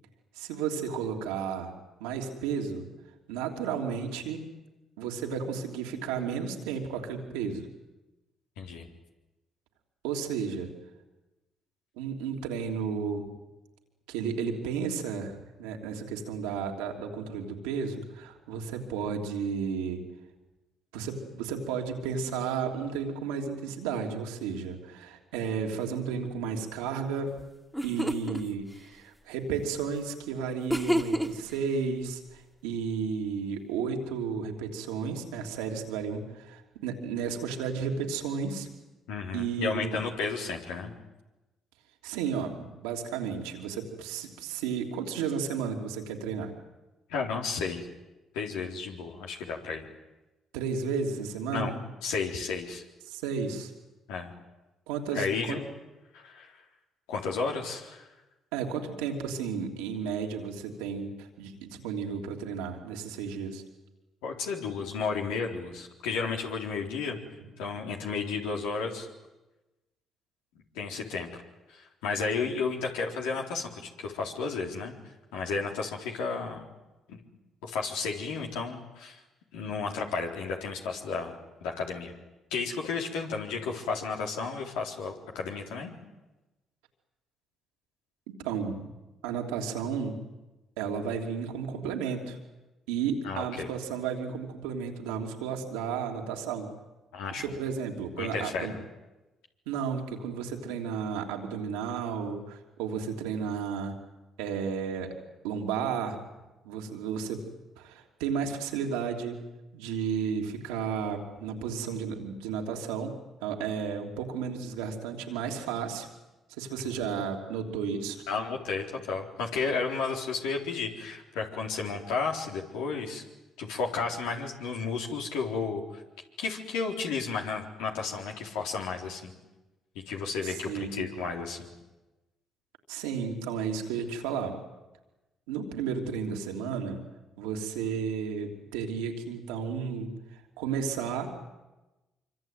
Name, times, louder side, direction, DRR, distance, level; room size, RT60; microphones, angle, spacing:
voice 1, 0.3-1.7 2.0-2.8 3.3-4.4 5.0-7.7 10.0-10.7 12.0-13.3 14.1-20.0 20.9-27.3 27.8-38.7 39.3-40.0 42.0-46.5 50.5-51.7 53.1-53.7 54.9-55.6 58.5-63.6 88.3-88.9 89.2-90.2 90.8-92.4 92.9-96.7 97.4-98.8 99.7-104.0 104.4-105.1 105.4-106.2 106.6-107.4 107.8-109.4 109.7-113.1 113.4-116.1 116.5-118.2 130.4-131.1 132.9-134.6 135.5-137.0 137.4-141.3, right 6 dB, 90° right, 3 dB, 3.2 m, -33 dB
voice 2, 8.6-8.9 39.1-40.9 47.1-47.9 48.3-49.9 51.5-51.7 52.0-52.8 54.1-54.3 55.1-55.6 56.1-56.6 57.1-58.0 64.2-67.2 67.6-69.1 70.7-71.3 71.7-74.9 75.3-76.6 77.1-77.2 77.6-79.2 79.5-82.1 82.5-85.9 93.2-93.7 97.1-97.4 98.2-98.8 118.3-123.2 123.6-126.0 126.4-129.3 130.1-131.7, left 4 dB, 85° left, 1 dB, 4.0 m, -33 dB
sound 1, 27.4-27.5 27.7-28.4 30.7-31.5, equal, ahead, 2.4 m, -28 dB
25.5 x 25.0 x 9.3 m, 1.1 s
supercardioid pair, 60°, 0 cm